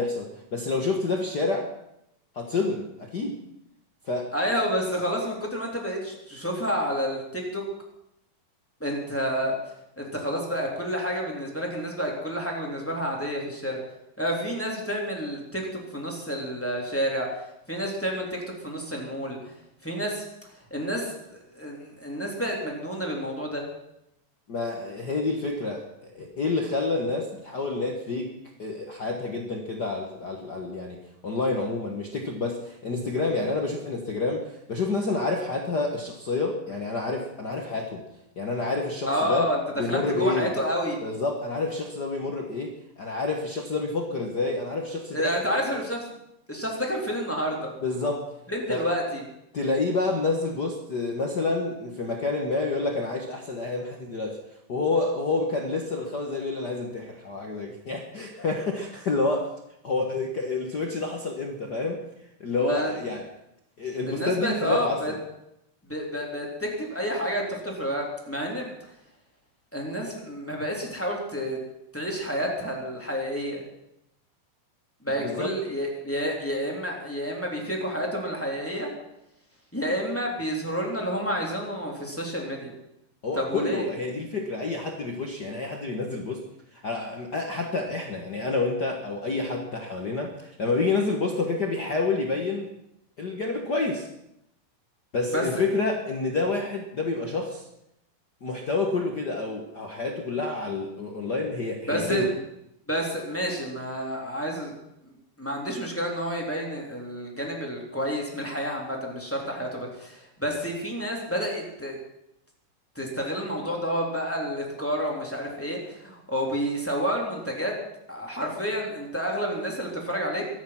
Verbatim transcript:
بس لو شفت ده في الشارع هتصدم اكيد. ف ايوه بس خلاص من كتر ما انت بقيت تشوفها على التيك توك انت انت خلاص بقى كل حاجه بالنسبه لك، الناس بقت كل حاجه بالنسبه لها عاديه في الشارع. في ناس بتعمل تيك توك في نص الشارع، في ناس بتعمل تيك توك في نص المول، في ناس الناس الناس بقت مجنونه بالموضوع ده. ما هي دي الفكره، ايه اللي خلى الناس تحاول ان هي تفيك حياتها جدا كده على على يعني اونلاين عموما، مش تيك توك بس، انستجرام. يعني انا بشوف انستجرام بشوف ناس انا عارف حياتها الشخصيه، يعني انا عارف انا عارف حياته، يعني انا عارف الشخص ده اه انت دخلت جوه حياته قوي. بالظبط، انا عارف الشخص ده بيمر بايه، انا عارف الشخص ده بيفكر ازاي، انا عارف الشخص ده انت عارف الشخص الشخص ده كان فين النهارده بالظبط، فين دلوقتي. تلاقيه بقى منزل بوست مثلا في مكان ما يقول لك انا عايش احسن ايام حياتي دلوقتي، وهو هو كان لسه من خمس دقايق يقول انا عايز انتحر او حاجه زي كده يعني اللي هو هو السويتش ده حصل امتى؟ فاهم اللي هو يعني الناس بقت اه بقت تكتب اي حاجه تخطف الوقت، مع ان الناس ما بقتش تحاول تعيش حياتها الحقيقيه. بقى كل يا اما يا اما بيفيكوا حياتهم الحقيقيه، يا اما بيظهروا لنا اللي هم عايزينه في السوشيال ميديا. طب وليه؟ هي دي الفكره، اي حد بيخش يعني اي حد بينزل بوست، حتى احنا يعني انا وانت او اي حد حوالينا لما بيجي ينزل بوست كده بيحاول يبين الجانب الكويس، بس, بس الفكره ان ده واحد ده بيبقى شخص محتوى كله كده او او حياته كلها على الاونلاين. هي بس هي بس ماشي، ما عايز ما عنديش مشكله ان هو يبين الجانب الكويس من الحياه عامه، مش شرط حياته بس. بس في ناس بدات تستغل الموضوع ده بقى الاتجاره ومش عارف ايه، وبيسوقوا المنتجات حرفيا. انت اغلب الناس اللي بتتفرج عليك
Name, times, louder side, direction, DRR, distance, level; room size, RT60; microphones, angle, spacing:
voice 1, 0.0-1.7 2.3-3.4 4.0-4.3 24.5-28.3 28.6-38.0 38.4-39.5 39.8-40.5 41.0-45.2 45.7-45.8 47.8-48.4 48.7-48.9 49.5-54.4 54.7-59.5 59.8-62.0 62.4-63.3 63.8-65.0 75.1-75.5 83.2-86.4 86.7-92.7 93.2-94.1 95.1-97.7 98.4-102.3, left 3 dB, 50° left, 1 dB, 1.3 m, -28 dB
voice 2, 4.3-7.7 8.8-9.6 10.0-13.8 14.2-15.6 15.9-17.3 17.7-19.5 19.8-20.2 20.7-23.6 39.1-39.6 39.9-41.0 45.1-46.0 46.5-47.7 48.5-49.2 62.6-62.9 64.1-65.1 65.9-68.7 69.7-71.6 71.9-73.6 75.0-78.9 79.7-82.7 83.3-83.9 95.3-95.4 101.9-102.3 102.9-104.7 105.4-112.0 112.9-117.7 118.1-120.4, equal, 5° left, -1 dB, 3.1 m, -29 dB
23.0 x 10.5 x 6.0 m, 0.80 s
omnidirectional pair, 4.0 m